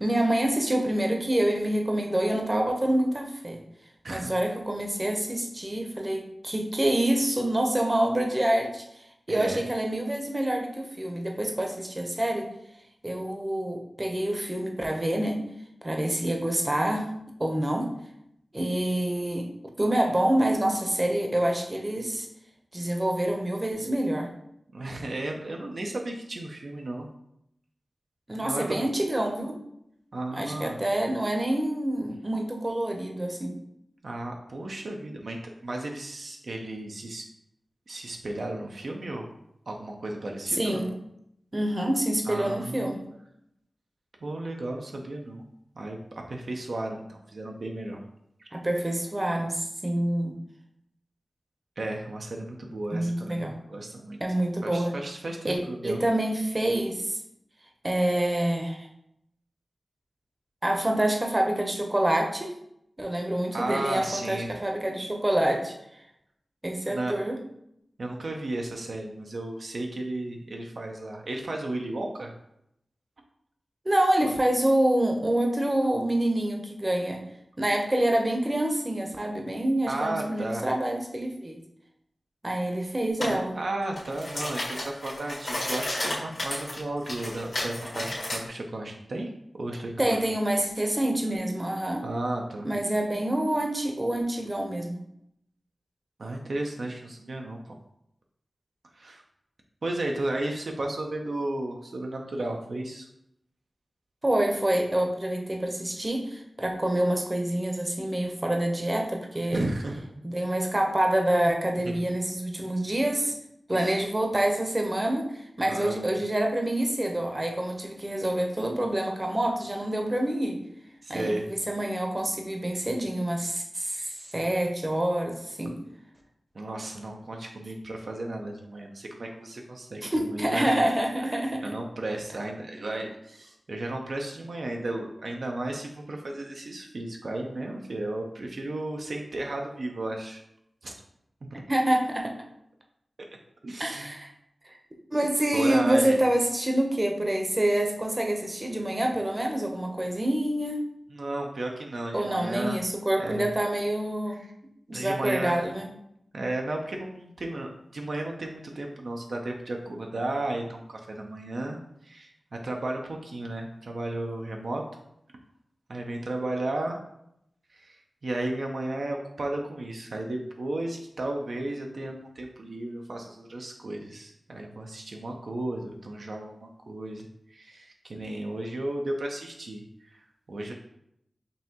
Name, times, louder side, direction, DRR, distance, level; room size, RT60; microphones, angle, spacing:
voice 1, 0.0-3.6 4.1-8.8 9.3-12.5 13.0-15.4 15.8-17.1 17.4-17.9 18.5-19.5 19.8-22.3 22.7-24.3 28.3-29.6 30.3-33.6 40.5-40.9 41.5-43.0 48.5-50.4 52.9-53.6 54.2-54.9 55.4-57.2 57.8-58.9 60.6-62.5 63.0-65.7 66.6-67.4 73.8-77.2 77.6-81.6 82.4-83.6 90.0-92.0 92.6-95.0 104.2-109.6 110.2-113.3 113.7-120.6 121.1-125.8 130.0-131.8 141.7-142.4 143.8-144.3 144.7-144.8 145.1-150.8 152.1-154.4 154.9-155.9, right 1 dB, 25° right, 2 dB, 0.7 m, -27 dB
voice 2, 9.3-9.6 24.7-27.1 28.4-28.8 30.1-30.8 34.0-35.4 35.6-37.2 37.9-39.3 39.7-40.9 42.3-42.9 44.2-45.4 45.8-48.0 51.8-54.2 54.6-56.0 63.5-64.5 66.9-67.2 68.0-72.3 79.9-80.7 83.6-89.3 89.5-90.2 92.0-92.7 96.2-97.8 98.9-99.2 99.8-103.1 109.5-110.0 111.8-111.9 113.7-114.0 115.6-116.1 121.0-121.4 126.5-130.9 131.6-140.4 140.8-140.9 141.4-141.6 143.6-144.1 145.5-146.2 151.1-152.8 153.2-153.5 154.3-154.5 154.9-155.7 156.3-164.8 165.9-167.0 167.7-180.7, right 2 dB, 75° right, 1 dB, 0.5 m, -34 dB
sound 1, 83.2-83.4 83.8-88.4, left 1 dB, 75° left, 1.4 m, -32 dB
5.3 x 2.7 x 2.9 m, 0.76 s
wide cardioid pair, 70°, 0 cm